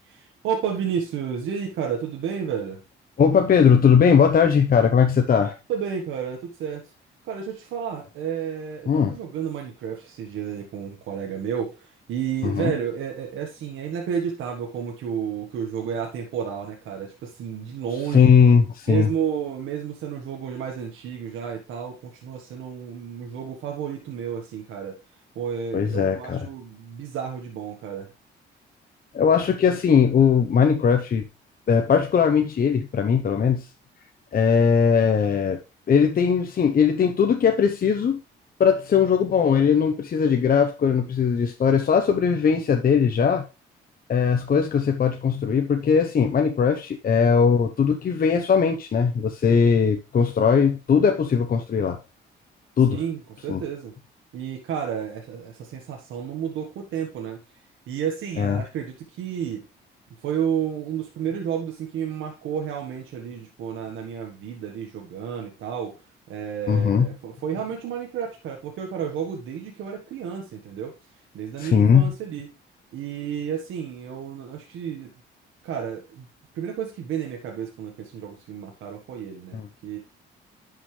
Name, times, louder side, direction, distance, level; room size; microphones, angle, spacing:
voice 1, 0.0-2.8 5.7-6.9 7.2-18.4 18.9-25.0 25.3-28.1 52.9-53.9 54.3-57.4 57.9-59.6 60.2-65.9 66.3-70.9 71.3-72.5 72.9-75.1 75.6-76.3 76.5-80.0, right 8 dB, 85° right, 1.6 m, -31 dB
voice 2, 3.2-5.5 8.9-9.2 12.4-12.7 18.1-19.1 25.7-26.5 29.1-31.2 31.7-33.7 34.3-35.6 35.9-38.2 38.6-43.4 44.1-52.0 52.8-53.0 53.5-53.6 58.4-58.6 66.7-67.1 71.6-72.1 79.5-79.7, left 6 dB, 45° left, 1.0 m, -19 dB
11.0 x 5.8 x 3.3 m
cardioid pair, 90°, 20 cm